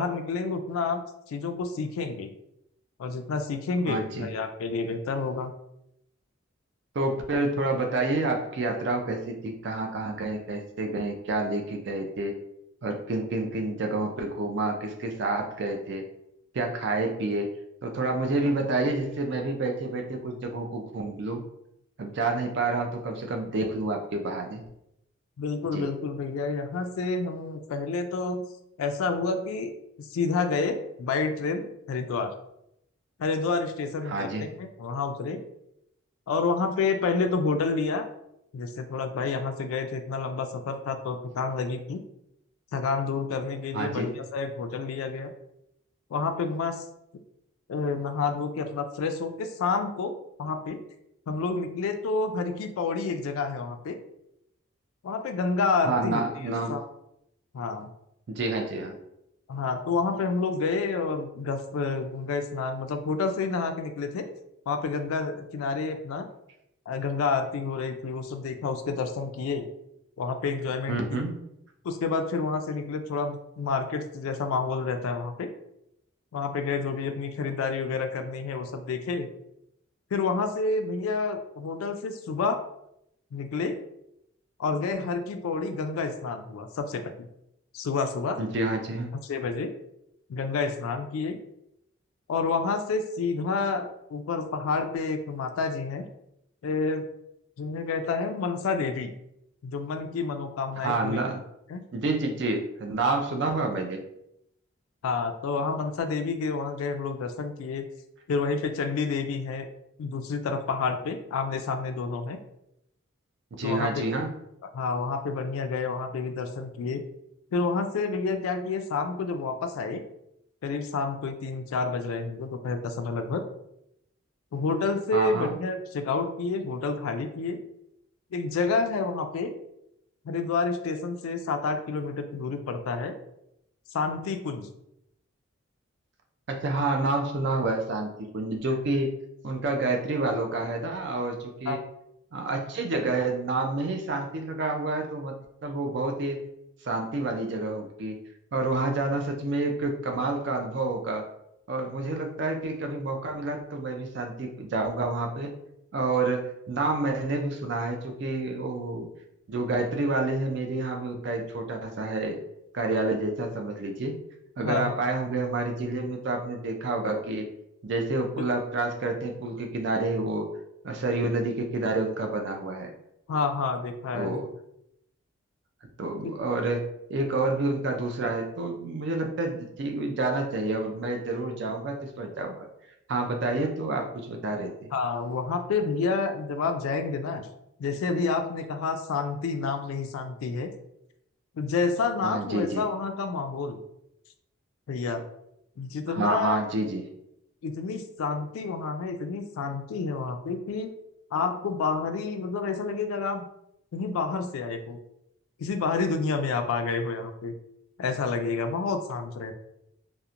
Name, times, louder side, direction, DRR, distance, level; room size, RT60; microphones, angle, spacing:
voice 1, 0.0-2.3 3.0-5.5 25.4-28.5 28.8-29.7 30.1-32.3 33.2-35.4 36.3-38.0 38.5-42.0 42.7-45.3 46.1-46.8 47.7-50.1 50.4-50.8 51.3-54.0 55.0-56.2 56.7-56.8 57.5-57.9 59.5-64.3 64.7-66.3 66.9-69.7 70.2-71.2 71.8-75.5 76.3-79.3 80.1-82.6 83.3-83.8 84.6-87.3 87.7-88.4 89.2-89.7 90.3-91.4 92.3-96.1 96.6-97.1 97.6-99.1 99.6-101.2 101.7-101.8 105.0-107.8 108.3-109.7 110.0-112.4 113.6-114.0 114.7-117.0 117.5-120.0 120.6-123.4 124.5-127.6 128.3-129.5 130.2-133.2 133.9-134.7 141.7-141.8 164.6-164.9 173.3-174.4 176.2-176.3 184.9-187.5 187.8-190.7 191.6-193.8 194.9-195.2 195.8-196.6 197.6-200.9 201.3-203.5 203.9-205.0 205.6-207.5 208.0-209.5, left 4 dB, 80° left, 8 dB, 0.3 m, -29 dB
voice 2, 3.9-4.3 7.0-12.3 12.8-16.1 16.5-17.5 17.8-21.4 22.0-24.6 25.7-25.9 34.1-34.4 43.7-44.1 55.8-56.7 58.3-58.9 70.9-71.3 88.4-89.1 100.8-101.4 101.9-104.0 113.6-114.3 125.1-125.5 136.5-138.1 138.3-139.1 139.4-141.8 142.3-145.4 145.6-146.4 146.8-148.2 148.5-151.2 151.7-155.5 155.9-159.1 159.5-162.4 162.7-164.2 164.6-167.5 167.8-170.5 170.8-172.9 174.1-174.5 176.0-182.7 183.1-184.9 192.2-192.9 196.1-197.1, right 2 dB, 55° right, 4 dB, 0.4 m, -29 dB
2.8 x 2.1 x 2.4 m, 0.79 s
head